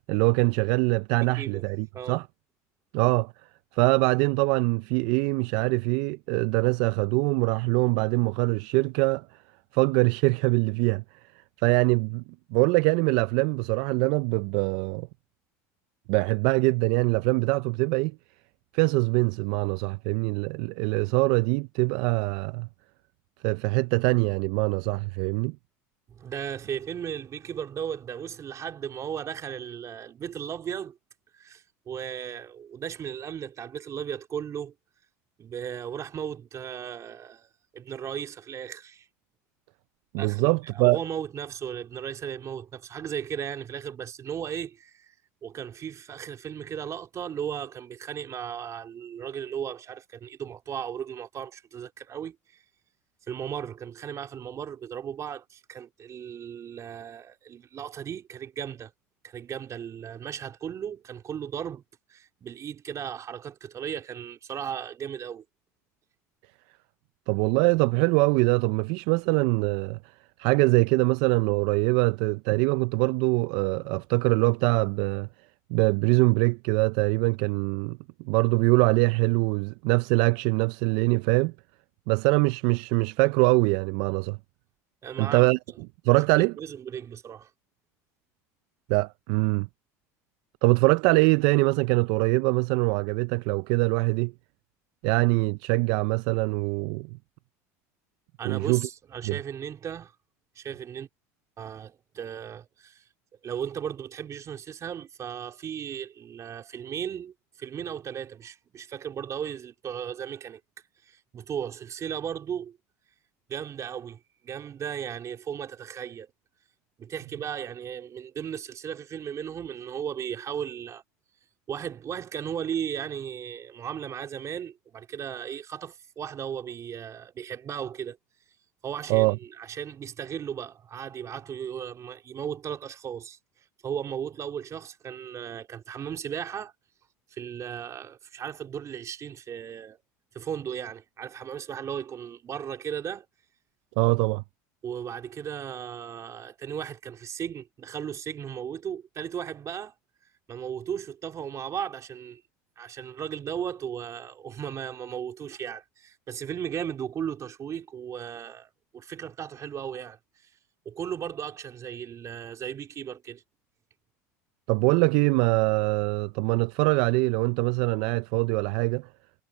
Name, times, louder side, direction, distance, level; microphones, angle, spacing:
voice 1, 0.1-2.2 2.9-3.3 3.7-9.3 9.7-11.0 11.6-12.2 12.5-15.1 16.1-18.2 18.7-22.7 23.4-25.6 40.1-41.0 67.3-70.0 70.4-75.3 75.7-78.0 78.2-81.5 82.1-84.4 85.2-85.6 86.0-86.5 88.9-89.7 90.6-94.3 95.0-97.1 98.4-98.9 99.3-99.4 129.1-129.4 144.0-144.4 164.7-169.1, right 26 dB, 70° right, 0.4 m, -23 dB
voice 2, 26.1-31.0 31.3-34.7 35.4-39.1 40.2-45.1 45.4-52.6 53.3-58.9 59.2-61.8 62.1-65.4 85.0-85.5 86.1-87.5 98.4-100.1 100.6-101.1 101.6-103.0 103.4-110.6 111.1-112.8 113.5-116.3 117.0-121.0 121.7-128.2 128.8-133.4 133.8-136.7 137.3-140.0 140.3-143.3 144.8-149.9 150.5-152.4 152.8-160.2 160.9-163.4, right 8 dB, 40° right, 3.7 m, -36 dB
supercardioid pair, 100°, 8 cm